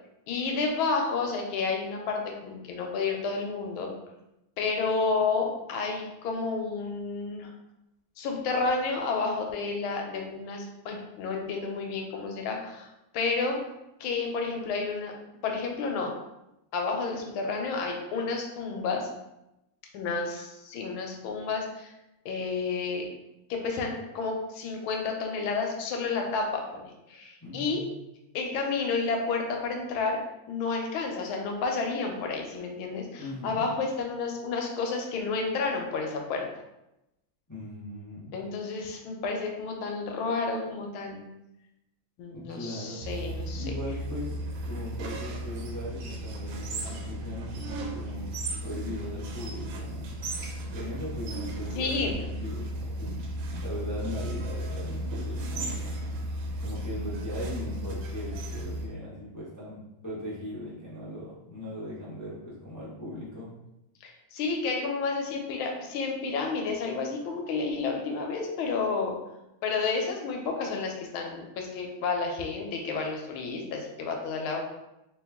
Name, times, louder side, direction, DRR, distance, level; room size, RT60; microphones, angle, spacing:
voice 1, 0.3-3.9 4.6-7.5 8.2-12.9 13.1-13.6 14.0-15.1 15.4-16.1 16.7-19.1 19.9-21.9 22.2-23.1 23.5-27.8 28.3-30.2 30.5-36.5 38.3-41.3 42.2-43.6 51.8-52.1 55.6-55.7 64.0-69.2 69.6-74.6, left 4 dB, 85° left, 2 dB, 1.5 m, -30 dB
voice 2, 27.4-27.9 33.2-33.7 37.5-38.3 42.3-43.0 43.5-44.4 44.7-50.1 50.7-53.3 53.6-55.8 56.6-63.6, left 1 dB, 20° left, -9 dB, 0.5 m, -39 dB
sound 1, 43.0-58.9, right 1 dB, 80° right, 1.3 m, -35 dB
3.3 x 3.0 x 3.4 m, 0.91 s
omnidirectional pair, 2.2 m